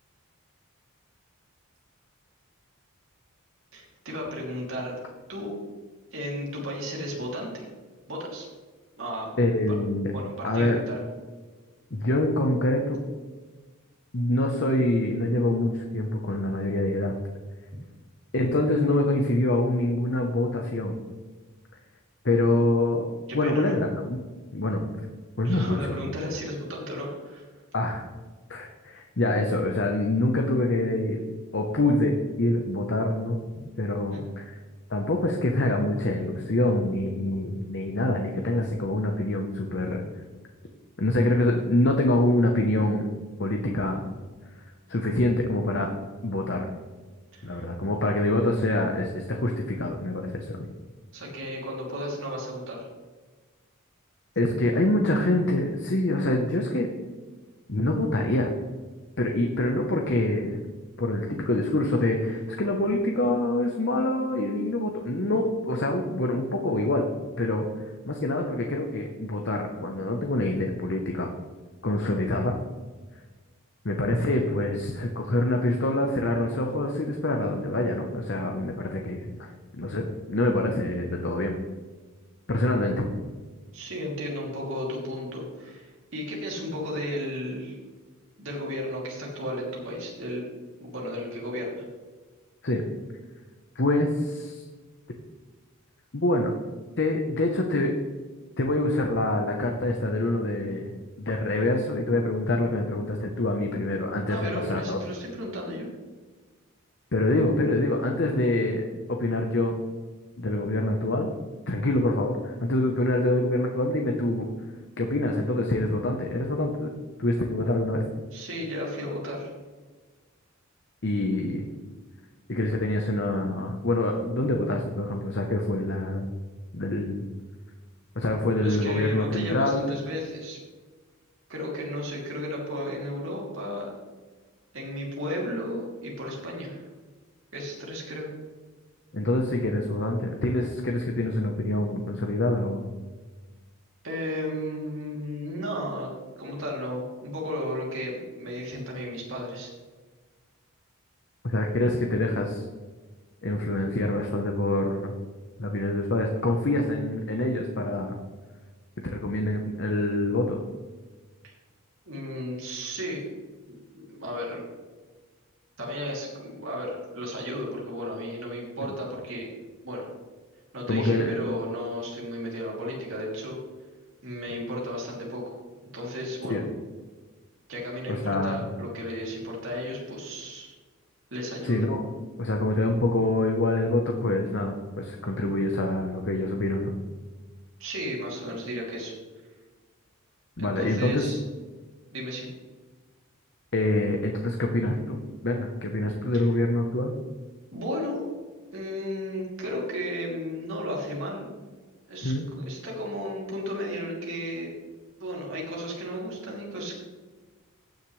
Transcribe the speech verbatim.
Te iba a preguntar, ¿tú en tu país eres votante? ¿Votas? Ah, por- Eh, bueno, un a partido y ver, tal. yo en concreto no soy, no llevo mucho tiempo con la mayoría de edad, entonces no me coincidió aún ninguna votación. Pero Qué bueno, pena, ¿cuál era ¿no? la pregunta? Bueno, pues no La mucho. pregunta era si eres votante o no. Ah, ya eso, o sea, nunca tuve que o pude ir a votar, ¿no? Pero tampoco es que me haga mucha ilusión ni, ni, ni nada, ni que tenga así como una opinión súper, no sé, creo que no tengo aún una opinión política suficiente como para votar, la verdad, como para que mi voto sea, es- esté justificado, me parece eso a mí. O sea que cuando puedas no vas a votar. Es que hay mucha gente, sí, o sea, yo es que no votaría, pero, y, pero no porque, por el típico discurso de, es que la política es mala y, y no voto. No, o sea, un- bueno, un poco igual, pero más que nada porque creo que votar cuando no tengo una idea política consolidada, me parece, pues, coger una pistola, cerrar los ojos y disparar a donde vaya, ¿no? O sea, me parece que, no sé, no me parece del todo bien, personalmente. Sí, entiendo un poco tu punto. ¿Y qué piensas un poco del, del gobierno que está actual en tu país? Del, bueno, del que gobierna. Sí, pues, bueno, te- de hecho te, te voy a usar la, la carta esta del uno de, de reverso y te voy a preguntar lo que me preguntaste tú a mí primero, antes Ah, de pero, pero eso te pasarlo. lo estoy preguntando yo. Pero digo, pero digo, antes de opinar yo del gobierno actual, tranquilo, por favor, antes de opinar yo del gobierno actual, dime tú qué opinas. Entonces, si eres votante, ¿eres votante? ¿Tuviste que votar alguna vez? Sí, ya fui a votar. Y, y crees que tenías una... Bueno, ¿dónde votaste, por ejemplo? O sea, ¿qué fue la del... O sea, ¿fue Pero es del que gobierno voté ya central? bastantes veces. Creo que no sé, creo que era po- en Europa, en mi pueblo y por España. Esos tres creo. Entonces sí que eres votante. ¿Tienes, crees que tienes una opinión consolidada o...? Em, no, como tal, no. Un poco lo, lo que me dicen también mis padres. O sea, ¿crees que te dejas influenciar bastante por la opinión de tus padres? ¿Confías en, en ellos para que te recomienden el voto? Mm, sí, a ver, también es, a ver, los ayudo porque, bueno, a mí no me importa porque, bueno, no te Como dije, que, pero no estoy muy metido en la política. De hecho, me importa bastante poco. Entonces, sí, bueno, ya que a mí no o sea, importa lo que les importa a ellos, pues les sí, ayudo. ¿no? O sea, como te da un poco igual el voto, pues nada, pues contribuyes a lo que ellos opinan, ¿no? Sí, más o menos diría que eso. Vale, y entonces, Entonces, dime si. eh, entonces, ¿qué opinas tú? Venga, ¿qué opinas tú del gobierno actual? Bueno, mm, creo que mm, no lo hace mal. Es, ¿Mm? está como un punto medio en el que, bueno, hay cosas que no me gustan y cosas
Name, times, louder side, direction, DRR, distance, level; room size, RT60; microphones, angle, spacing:
voice 1, 3.7-4.9 5.3-5.5 6.1-7.7 8.1-8.5 9.0-9.3 9.7-9.8 10.1-11.0 23.4-23.8 25.4-27.4 34.1-34.2 47.3-47.7 51.1-52.9 82.8-83.2 83.7-87.8 88.4-90.4 90.8-91.8 104.3-105.9 118.3-119.5 128.6-130.6 131.5-133.9 134.7-136.8 137.5-138.3 144.0-146.1 146.4-149.7 161.4-161.5 162.0-163.2 163.7-164.6 165.8-169.5 169.8-170.1 170.7-173.6 174.2-175.6 175.9-176.6 177.7-180.7 181.3-181.9 187.8-189.1 190.6-191.4 192.1-192.5 196.3-196.5 197.7-198.2 198.7-201.5 202.1-204.7 205.2-207.0, equal, 65° right, -2 dB, 2.9 m, -34 dB
voice 2, 9.4-10.1 10.4-10.8 11.9-13.0 14.1-17.1 18.3-21.0 22.2-23.1 23.3-24.2 24.5-25.0 25.4-26.0 27.7-28.0 28.5-31.2 31.5-33.4 33.8-34.6 34.9-40.0 41.0-43.1 43.4-44.1 44.9-45.9 46.2-46.7 47.4-50.7 54.4-56.9 57.7-58.5 59.2-60.6 61.0-67.1 67.4-71.3 71.8-72.5 73.8-79.5 79.8-81.6 82.5-83.0 92.6-92.8 93.7-94.6 96.1-96.5 97.0-97.9 98.6-105.0 107.1-109.8 110.4-111.3 111.7-114.5 115.0-116.9 117.2-118.1 121.0-121.7 122.5-126.3 126.7-127.2 128.1-130.0 139.1-142.9 151.4-152.6 153.4-155.1 155.6-158.2 159.0-160.6 170.9-171.4 176.5-176.7 178.1-178.7 181.6-182.0 182.4-186.9 190.6-191.3 193.7-197.1 202.2-202.5, left 1 dB, 55° left, 2 dB, 0.9 m, -26 dB
16.5 x 6.6 x 3.2 m, 1.3 s
head